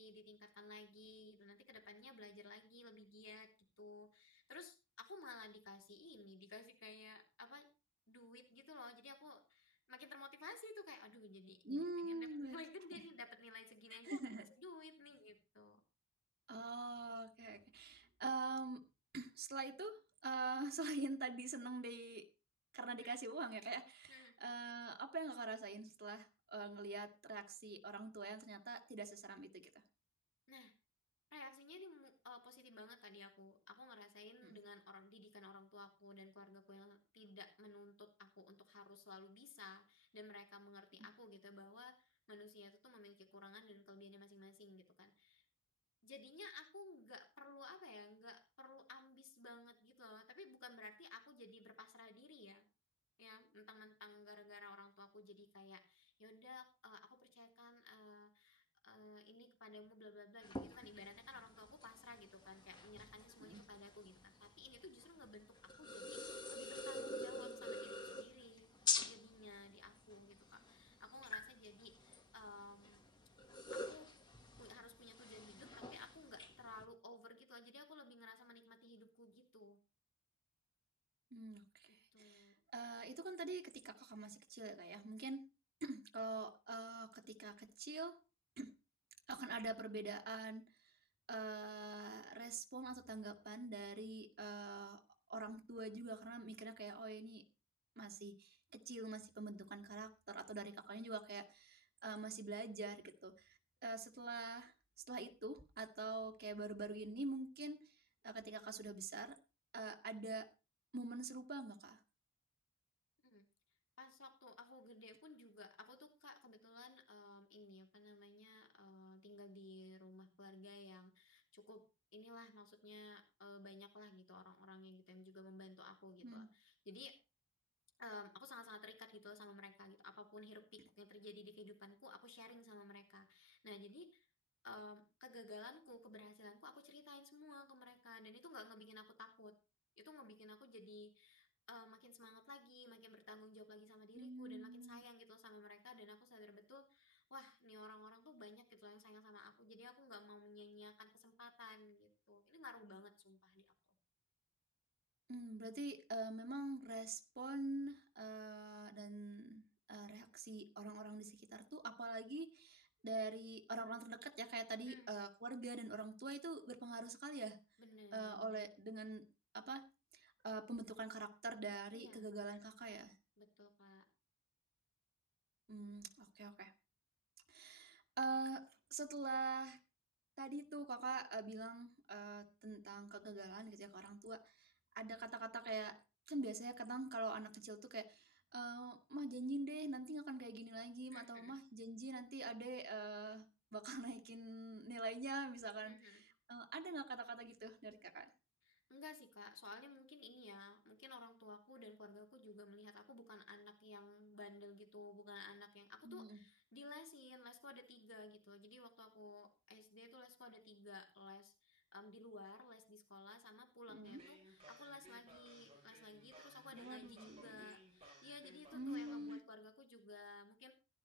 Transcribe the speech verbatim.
ditingkatkan lagi gitu, nanti ke depannya belajar lagi lebih giat gitu. Terus aku malah dikasih ini, dikasih kayak apa, duit gitu loh. Jadi aku makin termotivasi tuh kayak, aduh jadi jadi pengen dapet Mmm, nilai gede nih, dapet nilai segini aja aku dikasih duit nih gitu. Oh, oke oke. Mmm, setelah itu, eee, selain tadi seneng di karena dikasih uang ya, Kak, ya, Hmm. eee, apa yang Kakak rasain setelah, eee, ngelihat reaksi orang tua yang ternyata tidak seseram itu gitu? Nah, reaksinya di mu eee, positif banget tadi aku. Aku ngerasain Mhm. dengan orang didikan orang tuaku dan keluargaku yang tidak menuntut aku untuk harus selalu bisa, dan mereka mengerti Mhm. aku gitu bahwa manusia itu tuh memiliki kekurangan dan kelebihannya masing-masing gitu kan. Jadinya aku nggak perlu apa ya, nggak perlu ambis banget gitu loh, tapi bukan berarti aku jadi berpasrah diri ya. Ya, mentang-mentang gara-gara orang tuaku jadi kayak, "Ya udah, eee, aku percayakan, eee eee, ini kepadamu bla bla bla," gitu-gitu kan. Ibaratnya kan orang tuaku pasrah gitu kan, kayak menyerahkannya semuanya Mhm. kepadaku gitu kan. Tapi ini tuh justru ngebentuk aku jadi lebih bertanggung jawab sama diriku sendiri, jadinya di aku gitu, Kak. Aku ngerasa jadi, mmm, aku pu harus punya tujuan hidup, tapi aku nggak terlalu over gitu loh. Jadi aku lebih ngerasa menikmati hidupku gitu, Mmm, oke. gitu. Eee, itu kan tadi ketika Kakak masih kecil ya, Kak, ya. Mungkin kalau, eee, ketika kecil akan ada perbedaan, eee, respon atau tanggapan dari, eee, orang tua juga karena mikirnya kayak, "Oh ini masih kecil, masih pembentukan karakter," atau dari Kakaknya juga kayak, eee, masih belajar gitu. Eee, setelah setelah itu atau kayak baru-baru ini mungkin, eee, ketika Kakak sudah besar, eee, ada momen serupa nggak, Kak? Mhm. Pas waktu aku gede pun juga, aku tuh Kak kebetulan, mmm, ini apa namanya, eee, tinggal di rumah keluarga yang cukup inilah maksudnya, eee, banyaklah gitu orang-orangnya gitu yang juga membantu aku gitu. Mmm, Jadi, mmm, aku sangat-sangat terikat gitu loh sama mereka gitu, apapun hiruk pikuk yang terjadi di kehidupanku aku sharing sama mereka. Nah jadi, mmm, kegagalanku, keberhasilanku aku ceritain semua ke mereka dan itu nggak ngebikin aku takut, itu ngebikin aku jadi Eee, makin semangat lagi, makin bertanggung jawab lagi sama diriku dan makin mmm, sayang gitu sama mereka dan aku sadar betul, wah nih orang-orang tuh banyak gitu loh yang sayang sama aku, jadi aku nggak mau menyia-nyiakan kesempatan gitu. Ini ngaruh banget sumpah di aku. mmm, berarti, eee, memang respon, eee, dan, eee, reaksi orang-orang di sekitar tuh apalagi dari orang-orang terdekat ya kayak tadi, Mhm, eee, keluarga dan orang tua itu berpengaruh sekali ya, eee, oleh bener. dengan apa, eee, pembentukan karakter dari Iya, kegagalan Kakak ya? betul Kak. Mmm, oke oke. Eee, setelah tadi tuh Kakak, eee, bilang, eee, tentang kegagalan gitu ya ke orang tua, ada kata-kata kayak kan biasanya kadang kalau anak kecil tuh kayak, eee, "Mah janjiin deh nanti nggak akan kayak gini lagi," Mhm atau, "Mah mhm. janji nanti Adek, eee, bakal naikin nilainya," misalkan. Mhm mhm. Eee, ada nggak kata-kata gitu dari Kakak? Enggak sih, Kak, soalnya mungkin ini ya, mungkin orang tuaku dan keluargaku juga melihat aku bukan anak yang bandel gitu, bukan anak yang aku tuh Mhm. dilesin, lesku ada tiga gitu. Jadi waktu aku S D tuh lesku ada tiga les, mmm, di luar, les di sekolah, sama pulangnya Mhm. tuh aku les lagi les lagi, terus aku ada ngaji juga. Iya, jadi itu tuh yang ngebuat Mmm. keluargaku juga mungkin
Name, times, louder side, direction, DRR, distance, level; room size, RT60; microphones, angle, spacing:
voice 1, 0.0-3.5 3.8-7.7 8.1-15.8 23.0-23.2 24.1-24.3 30.5-30.7 31.3-45.4 46.0-52.6 53.2-68.7 69.0-73.0 73.7-74.1 74.6-79.8 81.9-82.5 113.2-113.5 114.0-121.8 122.1-127.2 128.0-134.2 134.6-139.6 140.0-153.6 164.9-165.1 167.8-168.7 171.9-172.3 173.4-174.0 191.1-191.6 195.8-196.2 198.7-220.7, left 3 dB, 65° left, 3 dB, 3.2 m, -56 dB
voice 2, 11.6-12.6 14.1-14.5 16.5-18.8 19.1-22.2 22.7-29.7 34.4-34.6 63.4-63.6 81.3-85.4 85.8-88.2 88.6-88.7 89.3-90.6 91.3-95.0 95.3-97.4 98.0-104.7 105.1-107.8 108.2-109.4 109.7-110.5 110.9-112.0 126.2-126.5 144.2-145.0 155.3-167.6 168.1-169.2 169.5-169.8 170.1-173.1 175.7-176.7 177.5-178.6 178.9-179.8 180.4-185.9 186.3-193.5 193.7-198.3 206.0-206.4 213.9-214.2 216.7-217.6 218.7-219.4, right 3 dB, 45° right, 4 dB, 2.0 m, -45 dB
sound 1, 60.4-76.9, left 4 dB, 20° left, 1.5 m, -47 dB
sound 2, 214.0-219.4, right 1 dB, 25° right, 6.8 m, -62 dB
16.5 x 12.0 x 3.2 m, 0.30 s
head